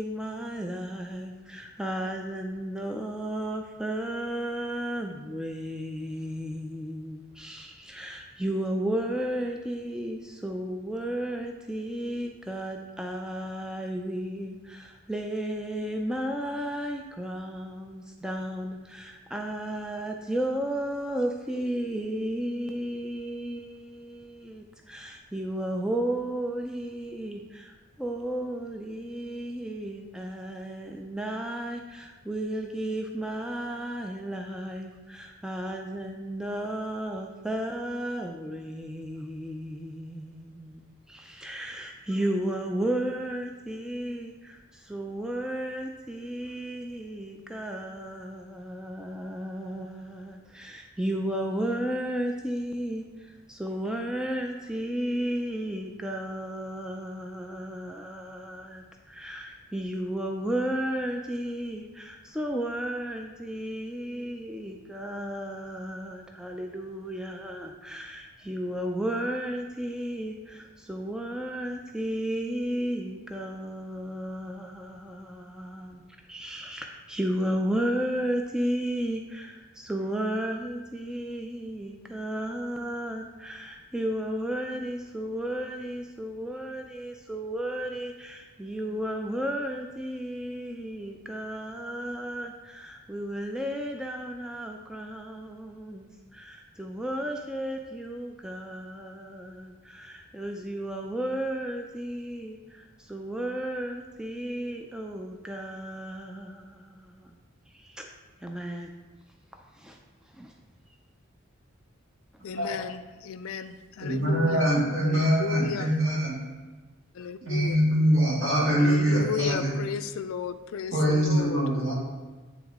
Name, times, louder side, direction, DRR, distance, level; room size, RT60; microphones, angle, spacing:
voice 1, 0.0-76.0 76.3-107.3 107.7-108.1 108.4-109.0 109.7-110.0 110.3-110.5, right 1 dB, 5° right, 2 dB, 0.3 m, -33 dB
voice 2, 112.4-114.6 115.1-115.9 117.1-117.8 118.8-121.6, left 6 dB, 80° left, 11 dB, 0.4 m, -34 dB
voice 3, 114.0-116.3 117.4-119.7 120.9-121.9, right 1 dB, 70° right, -5 dB, 2.0 m, -24 dB
9.5 x 3.5 x 3.6 m, 1.3 s
head